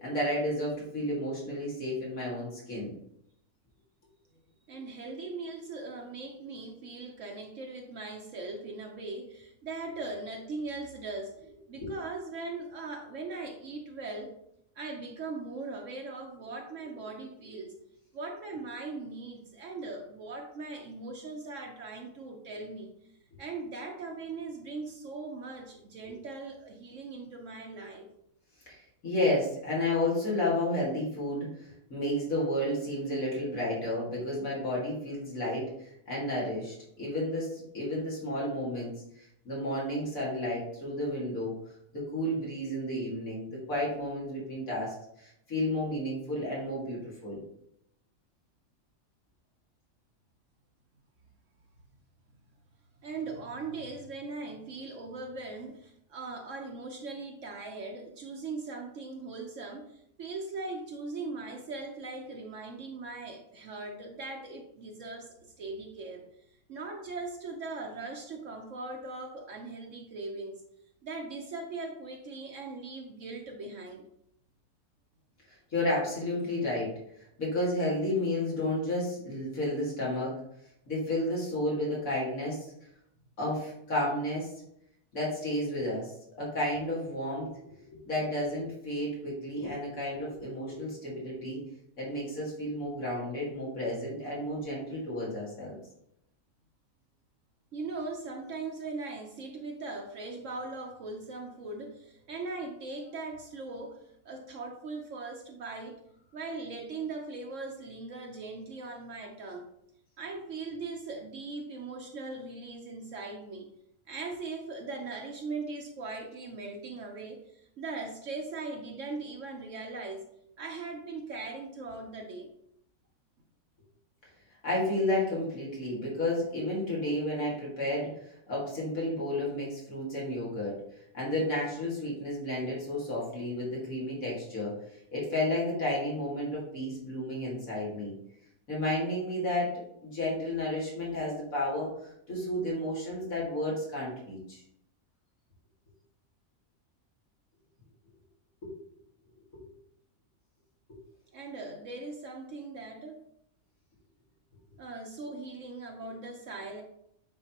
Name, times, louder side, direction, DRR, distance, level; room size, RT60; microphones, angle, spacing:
voice 1, 0.0-2.9 11.8-11.9 28.7-38.9 39.2-41.5 41.9-47.4 75.7-80.4 80.9-82.7 83.4-84.5 85.1-91.6 92.0-95.8 124.6-130.8 131.1-138.1 138.7-144.6 148.6-148.7 149.5-149.7, left 1 dB, 70° left, -6 dB, 2.5 m, -32 dB
voice 2, 4.7-11.4 11.7-14.4 14.8-17.8 18.1-22.9 23.4-28.1 53.0-66.2 66.7-70.6 71.0-74.0 97.7-106.0 106.3-109.7 110.2-113.7 114.1-120.3 120.6-122.5 151.3-153.2 154.8-156.8, right 3 dB, 65° right, 2 dB, 1.1 m, -40 dB
8.9 x 4.0 x 2.9 m, 0.74 s
omnidirectional pair, 1.5 m